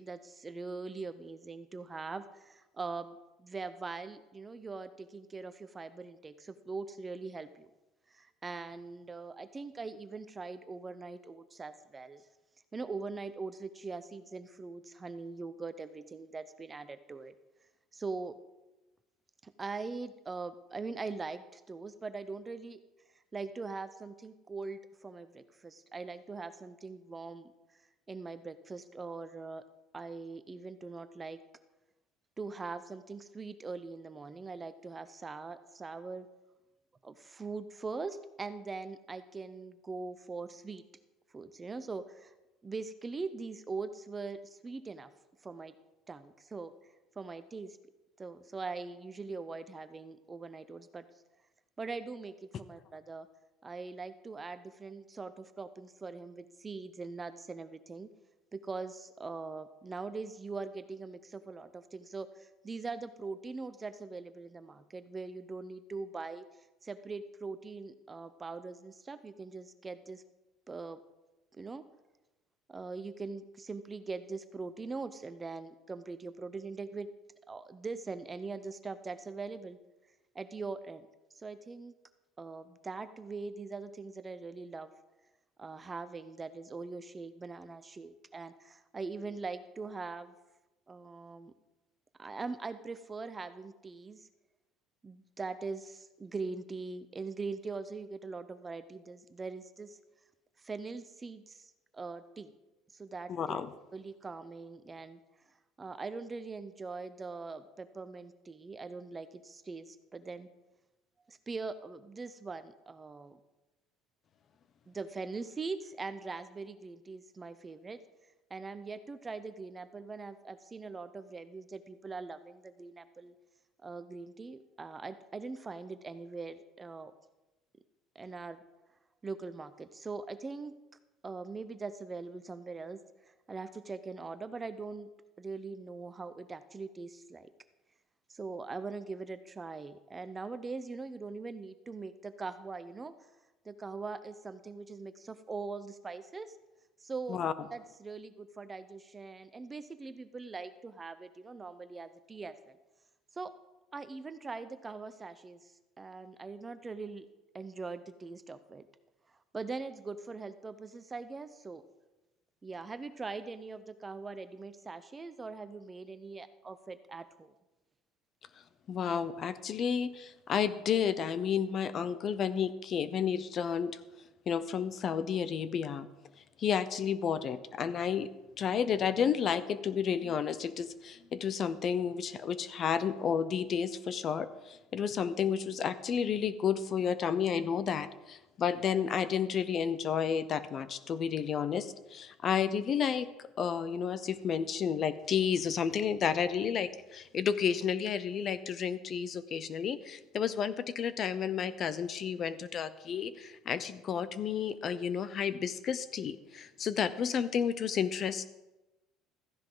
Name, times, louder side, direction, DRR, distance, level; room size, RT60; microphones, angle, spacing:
voice 1, 0.0-7.7 8.1-12.2 12.7-17.3 17.9-18.4 19.4-22.8 23.3-27.5 28.1-29.6 29.9-31.4 32.4-36.3 37.0-40.8 41.3-42.3 42.6-45.1 45.4-45.7 46.1-46.7 47.2-47.8 48.2-51.1 51.8-53.3 53.6-58.1 58.5-66.4 66.8-70.2 70.7-71.0 71.5-71.8 72.7-77.1 77.5-79.8 80.3-81.1 81.3-81.9 82.4-84.9 85.6-90.3 90.9-91.5 92.2-94.3 95.0-100.0 100.6-102.5 102.9-103.3 103.9-105.2 105.8-110.5 111.3-113.4 114.9-118.0 118.5-123.3 123.8-127.1 128.1-128.6 129.2-130.7 131.2-135.1 135.4-137.5 138.3-143.1 143.6-146.5 147.0-147.4 147.7-152.8 153.3-153.5 153.9-157.3 157.5-158.9 159.5-161.8 162.6-167.5, right 4 dB, 20° right, 11 dB, 0.7 m, -42 dB
voice 2, 103.3-103.7 147.3-147.5 168.9-174.0 174.5-176.1 176.6-178.3 178.6-193.3 193.6-208.5, left 7 dB, 40° left, 14 dB, 0.8 m, -31 dB
15.5 x 14.5 x 3.9 m, 1.0 s
cardioid pair, 135°, 0 cm